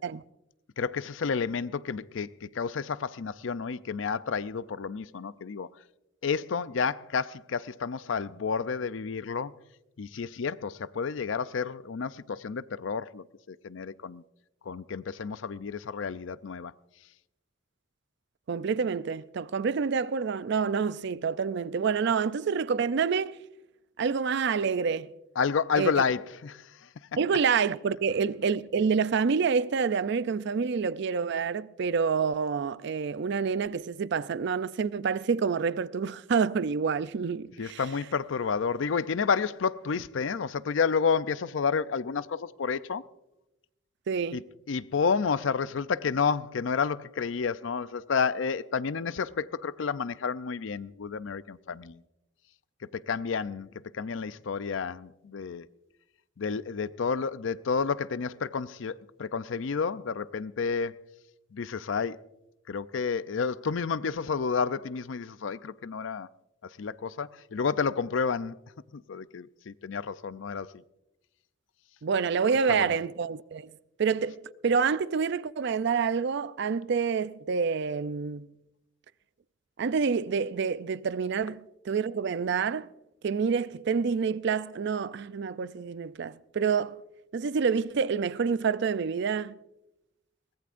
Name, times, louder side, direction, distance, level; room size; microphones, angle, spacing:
voice 1, 0.8-5.7 6.2-9.5 10.0-14.2 14.7-16.7 25.4-26.7 37.6-43.0 44.3-44.4 44.7-52.0 52.9-55.7 56.4-61.0 61.5-62.2 62.7-66.3 66.8-68.5 68.9-70.7 72.7-73.0, left 5 dB, 70° left, 0.5 m, -30 dB
voice 2, 18.5-23.4 24.0-25.1 25.8-25.9 27.2-37.8 44.1-44.4 72.0-73.7 74.0-78.5 79.8-82.9 83.2-87.0 87.3-89.6, right 5 dB, 60° right, 0.4 m, -28 dB
22.5 x 19.0 x 2.5 m
head